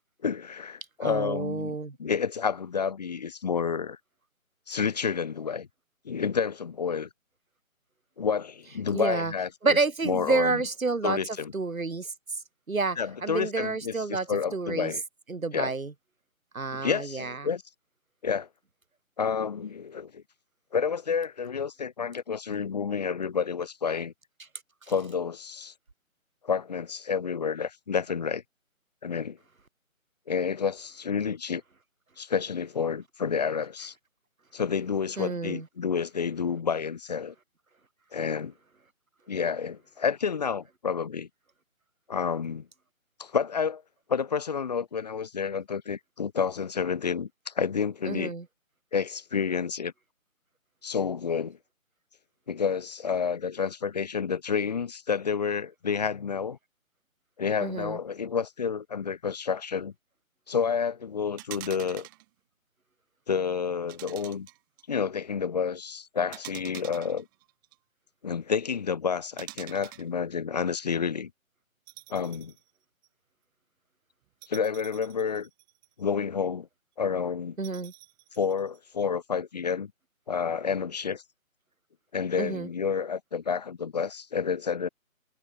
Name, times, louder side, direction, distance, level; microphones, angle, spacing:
voice 1, 0.2-4.0 4.7-5.7 6.1-7.1 8.2-9.8 10.0-10.6 11.0-11.5 13.0-15.0 15.5-15.7 16.7-17.6 18.2-18.5 19.2-20.2 20.7-24.1 24.9-25.7 26.4-28.4 29.0-29.4 30.3-31.6 32.2-33.9 34.5-37.3 38.1-38.5 39.3-41.3 42.1-42.7 43.2-43.8 44.1-48.3 48.9-49.9 50.8-51.6 52.5-56.6 57.4-59.9 60.5-62.1 63.3-64.5 64.9-67.3 68.2-71.3 72.1-72.5 74.5-75.5 76.0-76.7 77.0-77.6 78.4-79.9 80.3-81.2 82.1-84.9, left 6 dB, 30° left, 1.8 m, -29 dB
voice 2, 1.0-1.9 8.9-9.3 9.6-12.1 12.7-14.9 15.3-15.9 16.5-17.5 35.2-35.7 48.1-48.5 57.6-58.0 77.6-77.9 82.4-82.7, right 3 dB, 75° right, 1.8 m, -29 dB
sound 1, 61.4-62.2 63.9-64.8 66.3-67.8 69.4-70.1 71.9-72.6 73.0-73.1 74.4-76.0 77.6-78.8, right 21 dB, 15° right, 4.6 m, -46 dB
figure-of-eight pair, 155°, 42 cm